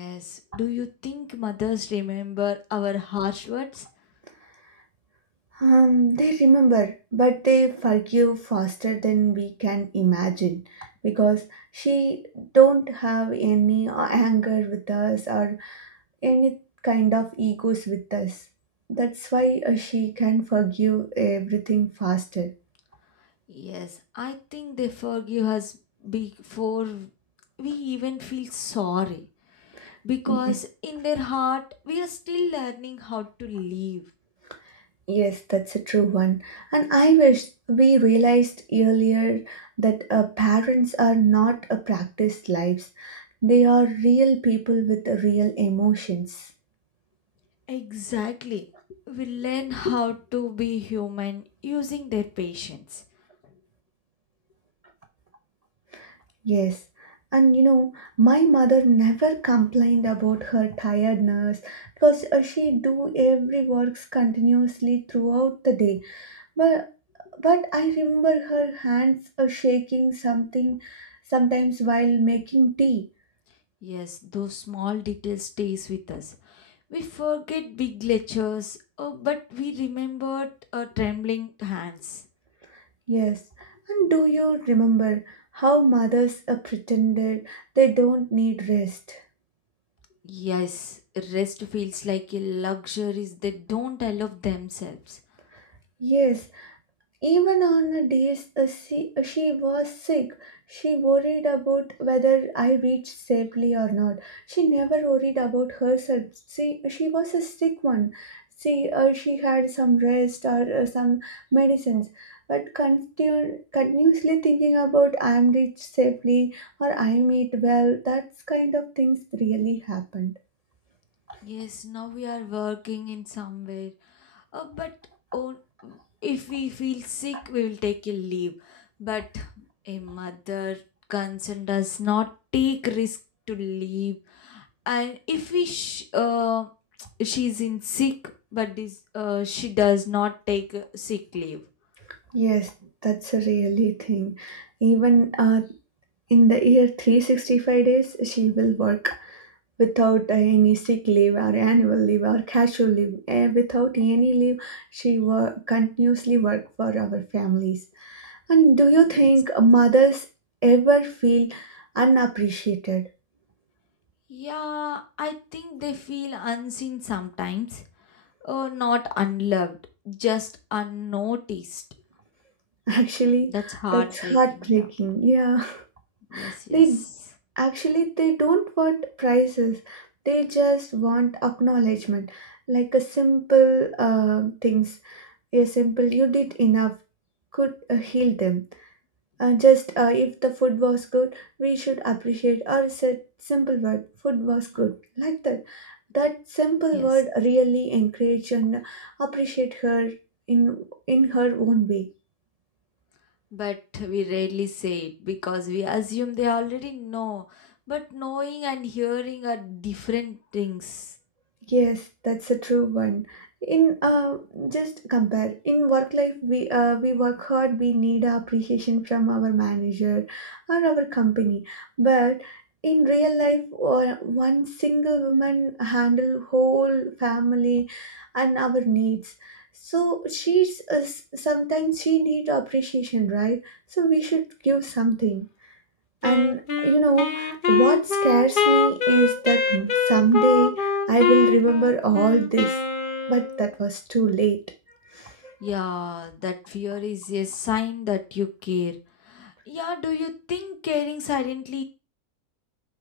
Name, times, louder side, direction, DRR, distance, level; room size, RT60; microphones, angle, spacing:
voice 1, 0.0-3.9 23.5-25.7 26.0-27.1 27.6-29.2 29.8-34.0 47.7-48.6 49.1-53.0 73.8-82.2 90.2-95.2 121.4-123.9 124.3-124.9 125.3-125.6 125.8-130.8 131.1-132.3 132.5-133.2 133.5-136.7 137.2-138.1 138.5-141.6 159.1-159.3 164.3-167.8 168.4-169.8 170.0-171.8 173.5-174.4 174.7-174.8 176.3-176.8 196.9-197.1 203.5-211.1 245.6-249.0 249.3-251.8, left 8 dB, 80° left, 10 dB, 1.6 m, -29 dB
voice 2, 5.5-15.9 16.2-16.5 16.8-18.4 18.9-22.5 29.8-30.0 30.3-30.6 35.1-46.5 55.9-56.1 56.4-66.9 67.4-73.0 83.1-89.2 96.0-96.7 97.2-120.3 142.3-142.7 143.0-145.7 146.3-149.5 149.8-160.2 160.6-163.0 172.9-175.8 176.3-177.0 177.6-186.9 187.5-188.6 189.4-193.2 193.4-200.1 200.5-202.1 211.7-235.5 236.2-242.8 243.3-244.6 245.1-245.5, right 4 dB, 65° right, 6 dB, 0.3 m, -21 dB
Wind instrument woodwind instrument, 236.2-243.7, left 8 dB, 45° left, 0.8 m, -23 dB
6.4 x 4.7 x 4.9 m, 0.29 s
omnidirectional pair, 1.7 m